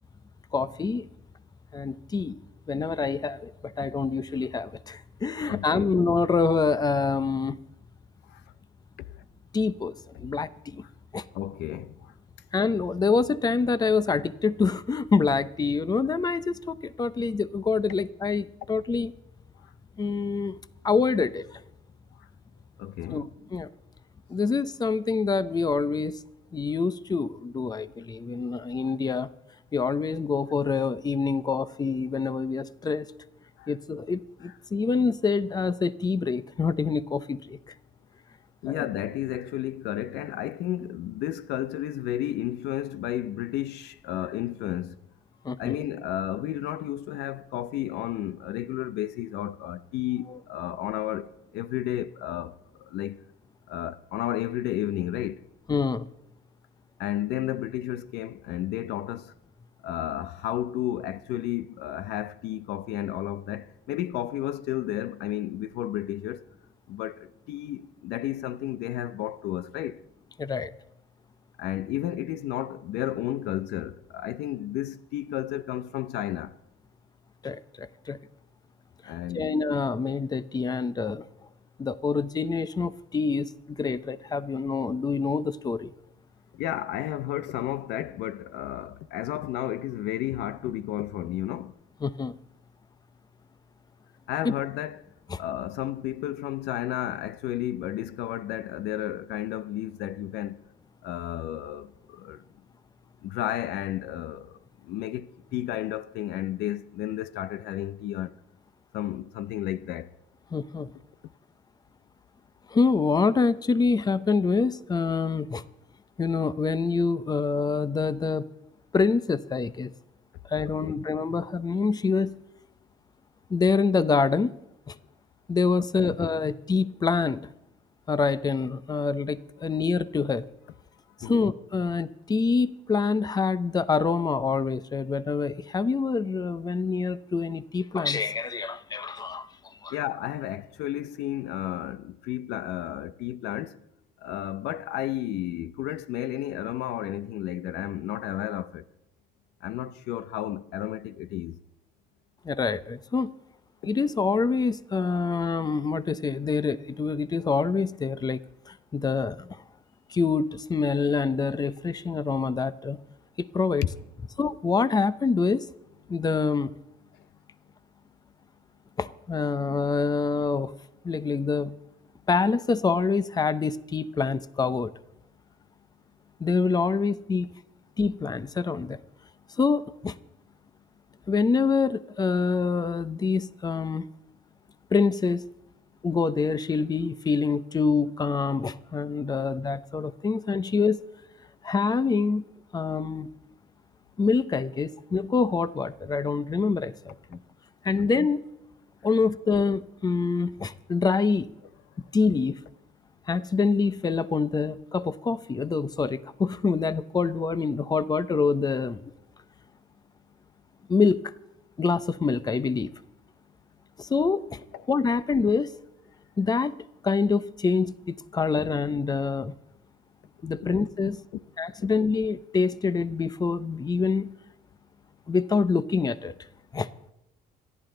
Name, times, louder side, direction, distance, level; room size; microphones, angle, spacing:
voice 1, 0.5-1.1 1.7-2.4 2.7-7.6 9.5-10.8 11.1-11.2 12.5-19.1 20.0-20.6 20.8-21.6 23.1-23.7 24.3-26.2 26.5-29.3 29.7-33.1 33.7-37.6 38.7-38.8 45.4-45.8 50.3-50.4 55.7-56.1 70.4-70.7 77.4-78.2 79.3-81.3 81.8-85.9 92.0-92.4 94.4-94.5 95.3-95.4 110.5-110.9 112.7-115.6 116.2-118.4 118.9-119.9 120.4-122.4 123.5-124.5 124.9-125.0 125.5-127.5 128.1-130.5 131.2-139.5 139.8-140.0 152.4-153.3 153.9-158.4 158.7-159.6 160.1-163.0 163.4-163.9 164.4-165.7 166.1-166.7 169.0-170.7 171.0-171.7 172.3-174.9 176.4-177.5 178.0-179.0 179.6-180.2 181.3-184.1 184.9-185.4 186.0-191.0 191.6-192.4 192.7-193.3 194.2-197.4 197.8-198.5 199.0-201.5 202.1-202.6 203.3-209.1 210.9-211.3 211.8-212.9 214.0-215.7 216.4-219.5 220.4-221.2 221.6-224.4 225.3-226.3 226.7-226.9, left 5 dB, 25° left, 0.7 m, -26 dB
voice 2, 5.5-5.9 8.3-8.4 9.0-9.2 11.3-12.1 19.6-19.7 22.2-22.3 22.8-23.3 28.8-28.9 33.6-33.7 34.5-34.6 38.6-45.0 45.6-53.2 53.7-55.4 57.0-59.3 59.8-66.4 66.9-70.0 71.6-76.6 79.1-79.5 86.5-91.7 94.3-95.1 95.4-100.6 101.0-102.4 103.2-108.3 108.9-110.1 120.8-120.9 126.0-126.2 131.2-131.4 139.9-143.8 144.2-148.8 149.6-151.6 167.1-167.2 198.0-198.1 214.7-214.8 220.6-220.7 221.3-221.4 221.8-221.9, left 13 dB, 85° left, 0.7 m, -32 dB
26.0 x 11.0 x 3.9 m
cardioid pair, 110°, 17 cm